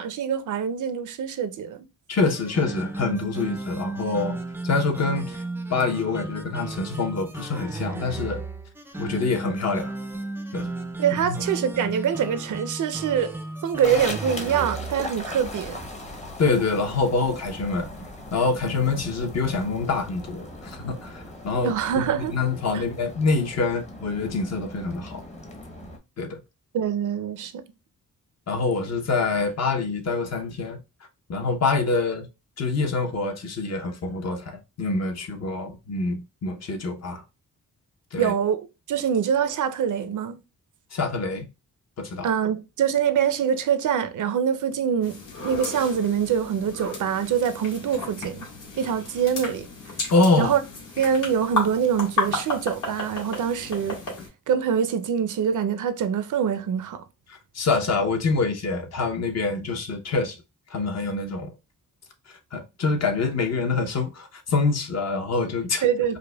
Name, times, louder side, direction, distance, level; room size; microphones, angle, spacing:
voice 1, 0.0-1.9 11.0-13.4 13.6-15.8 21.6-22.3 22.7-22.8 26.7-27.6 38.2-38.6 38.9-40.4 42.2-45.2 45.4-48.5 48.8-49.7 50.4-50.6 51.0-54.0 54.5-57.0 65.8-66.2, right 8 dB, 65° right, 0.5 m, -24 dB
voice 2, 2.1-4.4 4.6-5.4 5.7-8.4 9.0-9.9 10.5-10.7 11.2-11.4 16.4-17.9 18.3-22.0 22.3-25.2 26.2-26.4 28.5-30.8 31.3-32.3 32.6-37.2 38.1-38.3 40.9-41.5 42.0-42.3 50.1-50.5 57.3-60.4 60.7-61.5 62.5-65.8, left 3 dB, 55° left, 0.8 m, -25 dB
Dapper Drake Sting, 2.4-15.2, right 2 dB, 5° right, 0.4 m, -34 dB
sound 1, 13.8-26.0, left 1 dB, 20° left, 0.7 m, -39 dB
sound 2, 45.0-54.3, left 2 dB, 70° left, 1.9 m, -33 dB
4.9 x 2.1 x 2.2 m
wide cardioid pair, 120°, 32 cm